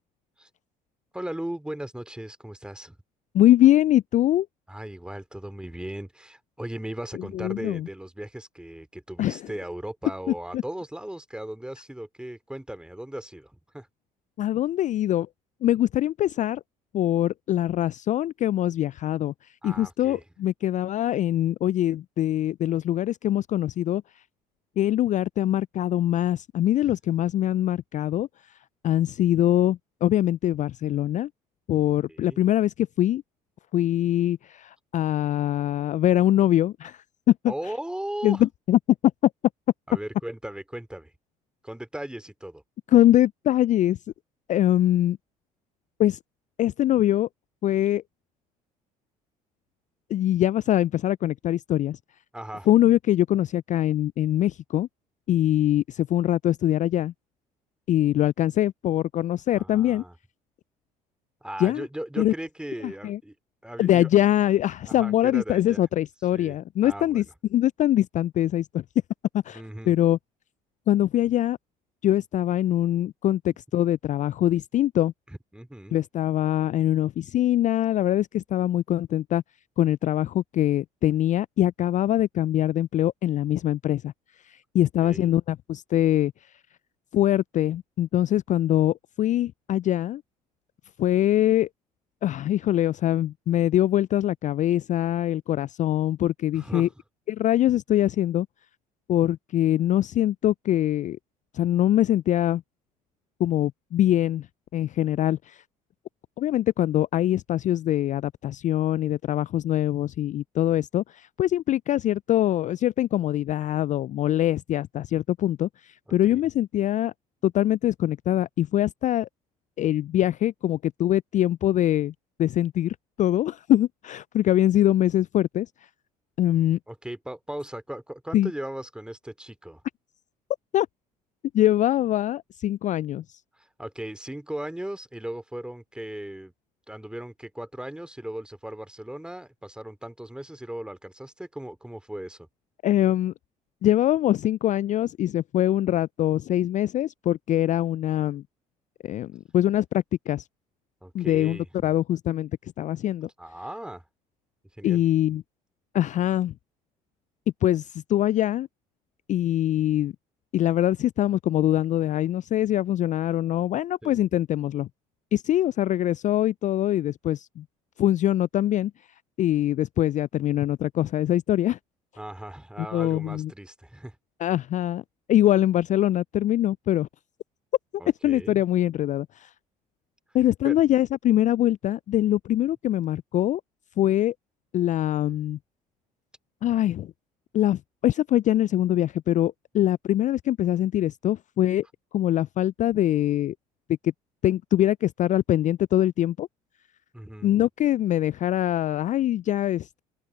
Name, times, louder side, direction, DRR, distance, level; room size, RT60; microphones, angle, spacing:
voice 1, 1.1-3.0 4.7-13.9 19.6-20.2 32.1-32.4 37.5-38.5 39.9-41.1 41.6-42.6 52.3-52.7 59.5-60.1 61.4-63.4 63.6-64.1 64.9-65.8 66.3-66.6 66.8-67.2 69.5-70.0 75.3-76.0 85.0-85.4 96.5-96.9 116.3-116.4 126.9-129.8 133.6-136.5 136.9-142.5 151.0-151.9 153.4-154.0 154.8-155.0 164.0-164.2 172.2-174.2 178.0-178.6 180.6-180.8 197.1-197.5, right 1 dB, 5° right, 2.7 m, -37 dB
voice 2, 3.3-4.5 7.3-7.9 9.2-9.3 10.5-10.6 14.4-15.3 15.6-16.6 16.9-24.0 24.8-28.3 28.8-31.3 31.7-33.2 33.7-37.5 38.2-38.8 39.2-39.3 42.9-44.0 44.5-45.2 46.0-46.2 46.6-47.3 47.6-48.0 50.1-52.0 52.7-54.9 55.3-57.1 57.9-60.0 61.6-61.9 62.2-62.3 62.8-63.2 63.8-67.2 67.5-68.8 69.4-70.2 70.9-71.6 72.0-75.1 75.9-79.4 79.8-84.1 84.4-86.3 87.1-90.2 91.0-91.7 92.2-96.9 97.3-98.5 99.1-101.2 101.5-102.6 103.4-104.5 104.7-105.6 106.4-117.1 117.4-119.3 119.8-122.1 122.4-125.7 126.4-126.8 128.3-128.5 130.7-130.9 131.5-133.4 142.8-143.3 143.8-148.4 149.0-150.4 151.1-152.5 152.8-153.3 154.8-155.4 155.9-156.5 157.6-158.7 159.3-160.1 160.5-164.9 165.3-167.6 168.0-168.9 169.4-171.8 172.9-173.5 174.4-175.0 175.3-177.1 178.2-179.5 180.3-183.6 184.0-184.3 184.7-185.6 186.6-187.1 187.5-191.9 192.1-193.5 194.4-196.5 197.4-200.0, left 12 dB, 40° left, 0.4 m, -23 dB
open air
hypercardioid pair, 60°, 19 cm